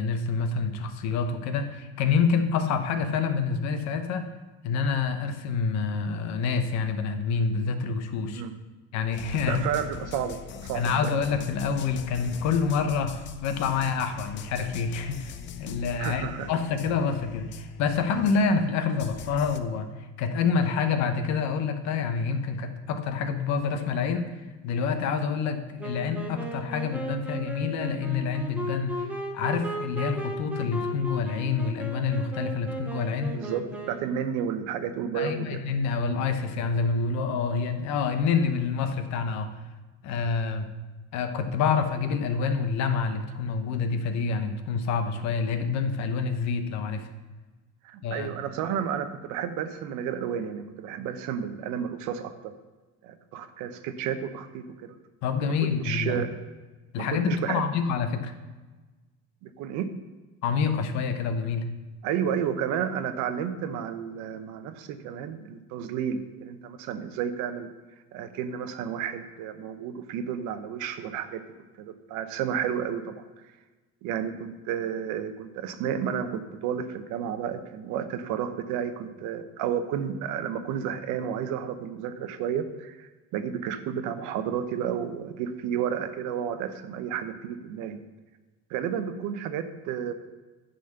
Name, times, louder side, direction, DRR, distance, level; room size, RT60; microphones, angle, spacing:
voice 1, 0.0-4.3 4.6-8.4 8.9-9.6 10.7-15.3 15.6-19.9 20.2-24.3 24.6-28.9 29.3-33.3 35.1-39.6 40.0-40.7 41.1-47.1 48.0-48.3 55.2-56.2 56.9-58.3 60.4-61.7, left 5 dB, 65° left, 7 dB, 1.0 m, -27 dB
sound 1, 9.1-18.6 19.0-19.6, left 8 dB, 40° left, 0.5 m, -42 dB
voice 2, 9.5-11.1 16.0-16.5 33.3-35.6 47.8-52.5 53.0-54.9 55.8-56.3 56.9-57.6 59.4-59.9 62.0-67.7 68.1-71.4 71.8-73.2 74.0-88.0 88.7-90.1, right 8 dB, 75° right, 9 dB, 0.9 m, -31 dB
Wind instrument woodwind instrument, 25.8-34.2, right 1 dB, 5° right, 0.8 m, -36 dB
10.5 x 4.2 x 6.6 m, 1.2 s
cardioid pair, 150°, 30 cm